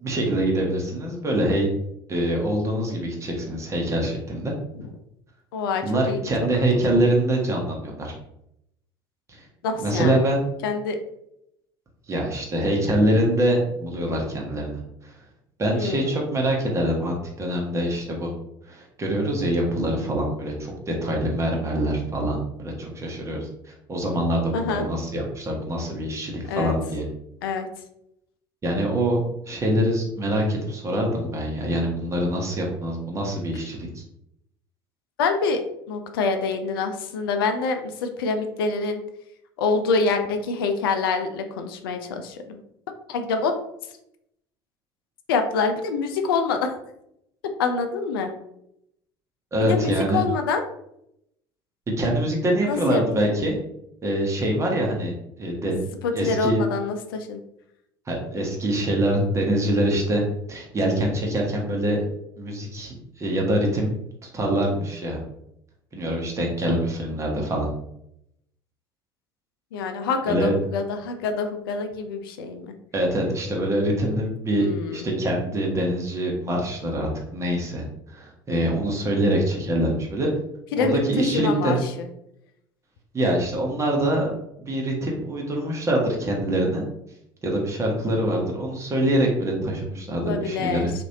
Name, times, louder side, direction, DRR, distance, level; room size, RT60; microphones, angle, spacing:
voice 1, 0.0-1.7 2.1-4.5 5.8-8.1 9.3-9.4 9.8-10.4 12.1-15.1 15.6-18.3 18.7-27.1 28.6-29.2 29.5-33.9 49.5-50.2 52.0-53.5 54.0-55.8 56.1-56.6 58.1-60.2 60.5-62.0 62.4-63.9 64.3-65.2 65.9-67.7 70.3-70.5 72.9-80.3 80.8-81.8 83.1-84.3 84.6-86.8 87.4-90.9, right 1 dB, 25° right, -1 dB, 0.9 m, -24 dB
voice 2, 5.5-7.0 9.6-10.2 10.6-11.0 15.7-16.2 24.5-24.9 26.5-26.7 27.4-27.7 35.2-35.6 35.9-39.0 39.6-42.6 43.1-43.6 45.3-46.7 47.6-48.3 49.7-50.6 52.7-53.3 56.0-57.4 69.7-72.7 74.6-75.1 80.7-82.1 90.2-90.9, left 4 dB, 75° left, 6 dB, 0.4 m, -26 dB
3.0 x 2.5 x 2.7 m, 0.79 s
figure-of-eight pair, 65°, 12 cm